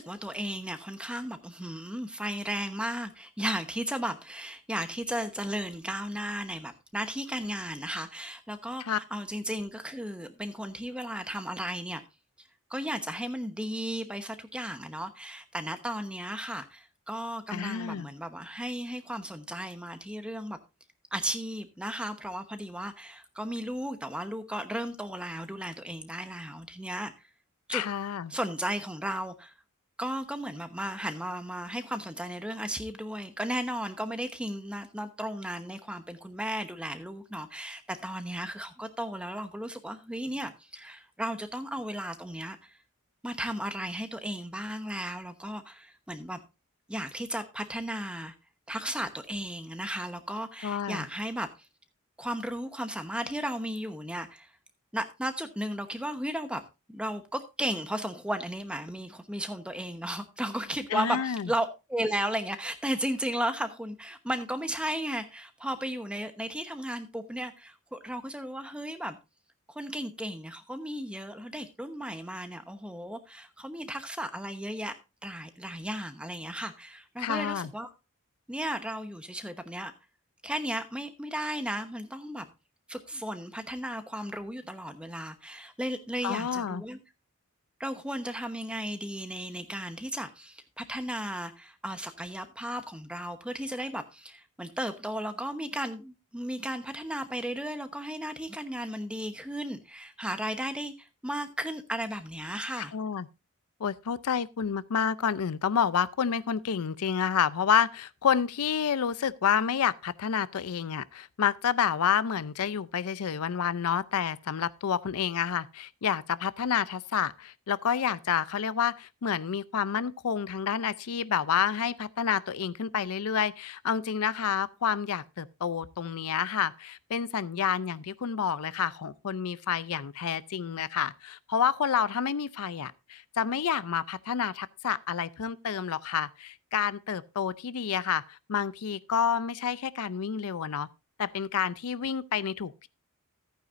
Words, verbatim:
ว่าตัวเองเนี่ยค่อนข้างแบบอื้อฮือไฟแรงมากอยากที่จะแบบอยากที่จะเจริญก้าวหน้าในแบบหน้าที่การงานนะคะแล้วก็ค่ะเอาจริงๆก็คือเป็นคนที่เวลาทำอะไรเนี่ยก็อยากจะให้มันดีไปเสียทุกอย่างอะเนาะแต่ณตอนเนี้ยค่ะก็กำลังแบบเหมือาอนแบบว่าให้ให้ความสนใจมาที่เรื่องแบบอาชีพนะคะเพราะว่าพอดีว่าก็มีลูกแต่ว่าลูกก็เริ่มโตแล้วดูแลตัวเองได้แล้วทีเนี้ยจุดค่ะสนใจของเรา ก็ก็เหมือนแบบมาหันมามาให้ความสนใจในเรื่องอาชีพด้วยก็แน่นอนก็ไม่ได้ทิ้งณณตรงนั้นในความเป็นคุณแม่ดูแลลูกเนาะแต่ตอนเนี้ยคือเขาก็โตแล้วเราก็รู้สึกว่าเฮ้ยเนี่ยเราจะต้องเอาเวลาตรงเนี้ยมาทำอะไรให้ตัวเองบ้างแล้วแล้วก็เหมือนแบบอยากที่จะพัฒนาทักษะตัวเองอะนะคะแล้วก็ค่อยากะให้แบบความรู้ความสามารถที่เรามีอยู่เนี่ย ณณจุดหนึ่งเราคิดว่าเฮ้ยเราแบบเราก็เก่งพอสมควรอันนี้แหมมีคมีชมตัวเองเนาะเราก็คิดว่าแบบอาเราโอเคแล้วอะไรเงี้ยแต่จริงๆแล้วค่ะคุณมันก็ไม่ใช่ไงพอไปอยู่ในในที่ทำงานปุ๊บเนี่ยคุเราก็จะรู้ว่าเฮ้ยแบบคนเก่งๆเนี่ยเขาก็มีเยอะแล้วเด็กรุ่นใหม่มาเนี่ยโอ้โฮเขามีทักษะอะไรเยอะแยะหลายหลายอย่างอะไรอย่างเงี้ยค่ะเราก็ค่ะเลยรู้สึกว่าเนี่ยเราอยู่เฉยๆแบบเนี้ย แค่เนี้ยไม่ไม่ได้นะมันต้องแบบฝึกฝนพัฒนาความรู้อยู่ตลอดเวลาเลยเลยอ๋ออยากจะรู้ว่าเราควรจะทำยังไงดีในในการที่จะพัฒนาอ่าศักยภาพของเราเพื่อที่จะได้แบบเหมือนเติบโตแล้วก็มีการมีการพัฒนาไปเรื่อยๆแล้วก็ให้หน้าที่การงานมันดีขึ้นหารายได้ได้มากขึ้นอะไรแบบเนี้ยค่ะค่ะ โอ้ยเข้าใจคุณมากๆก่อนอื่นต้องบอกว่าคุณเป็นคนเก่งจริงอะค่ะเพราะว่าคนที่รู้สึกว่าไม่อยากพัฒนาตัวเองอะมักจะแบบว่าเหมือนจะอยู่ไปเฉยๆวันๆเนาะแต่สำหรับตัวคุณเองอะค่ะอยากจะพัฒนาทักษะแล้วก็อยากจะเขาเรียกว่าเหมือนมีความมั่นคงทางด้านอาชีพแบบว่าให้พัฒนาตัวเองขึ้นไปเรื่อยๆเอาจริงๆนะคะความอยากเติบโตตรงเนี้ยค่ะเป็นสัญญาณอย่างที่คุณบอกเลยค่ะของคนมีไฟอย่างแท้จริงเลยค่ะเพราะว่าคนเราถ้าไม่มีไฟอะ จะไม่อยากมาพัฒนาทักษะอะไรเพิ่มเติมหรอกค่ะการเติบโตที่ดีอะค่ะบางทีก็ไม่ใช่แค่การวิ่งเร็วอะเนาะแต่เป็นการที่วิ่งไปในถูก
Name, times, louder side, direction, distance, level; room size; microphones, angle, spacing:
voice 1, 0.0-12.0 12.7-20.6 21.1-27.1 27.7-27.8 28.3-29.5 30.0-42.8 43.2-46.4 46.9-48.3 48.7-51.7 52.2-54.5 54.9-56.6 56.9-69.2 69.7-74.9 75.2-77.9 78.5-79.9 80.4-82.5 82.9-87.0 87.8-102.9, equal, 5° right, 1.0 m, -35 dB
voice 2, 17.5-18.1 27.7-28.3 50.6-51.0 60.9-61.5 77.2-77.7 86.2-86.8 102.9-103.3 103.8-140.9 141.2-142.9, left 8 dB, 80° left, 0.5 m, -29 dB
14.0 x 9.1 x 2.6 m
head